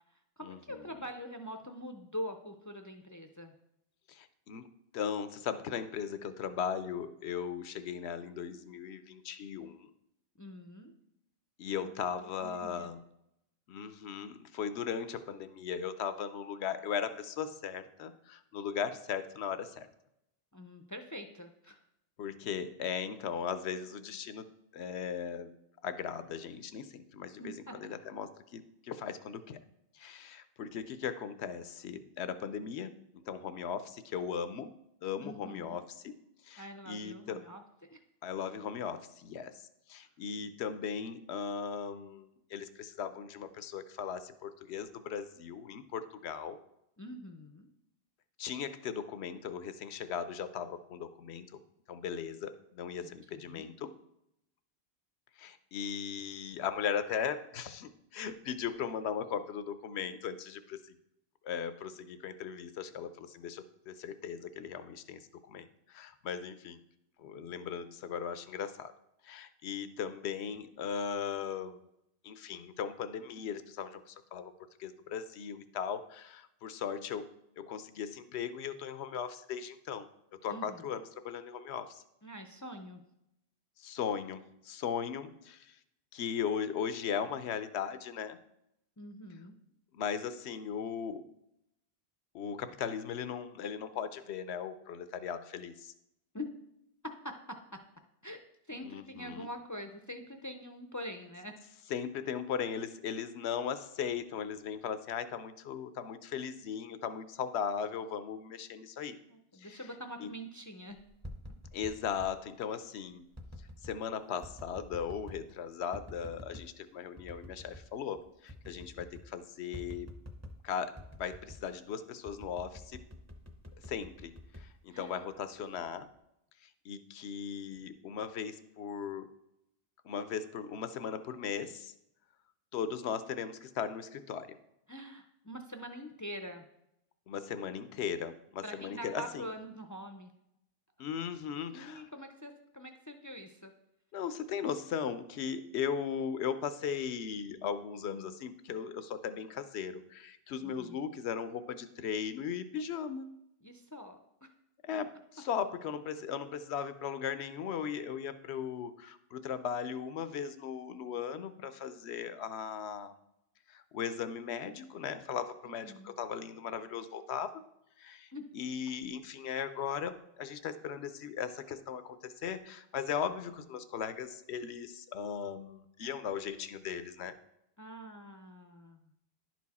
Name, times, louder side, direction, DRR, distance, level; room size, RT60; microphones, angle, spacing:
voice 1, 0.4-3.5 10.4-10.9 11.9-12.9 20.5-21.8 27.4-27.8 35.2-35.8 36.6-38.0 47.0-47.7 53.0-53.7 80.5-80.9 82.2-83.0 89.0-89.6 96.3-96.5 97.2-97.8 98.2-98.4 98.7-101.5 109.3-111.0 124.9-125.2 134.9-136.6 138.6-140.3 141.7-143.7 150.6-151.0 153.6-154.5 165.6-166.1 168.3-168.4 177.8-179.0, equal, 30° left, 5 dB, 0.3 m, -44 dB
voice 2, 4.1-9.9 11.6-13.0 13.7-19.9 22.2-24.5 24.7-25.5 25.8-29.6 29.9-32.9 33.3-34.7 35.0-36.1 36.5-37.4 38.2-46.6 48.4-51.6 51.9-53.9 55.4-60.8 61.4-65.2 65.5-66.8 67.2-68.9 69.2-71.8 72.2-74.5 74.8-77.3 77.6-82.0 83.8-85.8 86.1-88.4 89.9-91.3 92.3-95.9 98.8-99.5 101.9-109.2 109.6-109.8 110.2-110.3 111.7-113.2 113.8-120.1 120.6-123.0 123.8-124.3 124.6-126.1 126.8-129.3 130.0-131.9 132.7-134.6 137.3-139.4 141.0-142.1 144.1-153.3 154.8-163.2 163.7-167.5 168.0-168.3 168.5-177.3, left 7 dB, 90° left, 12 dB, 0.9 m, -38 dB
sound 1, 111.0-112.3 113.3-114.0 114.4-115.5 115.9-116.7 117.2-117.9 118.2-118.3 118.5-119.3 119.7-120.6 121.0-121.7 122.2-125.4 125.8-126.2, left 1 dB, 20° right, 0.6 m, -48 dB
11.0 x 4.6 x 4.1 m, 0.80 s
omnidirectional pair, 1.1 m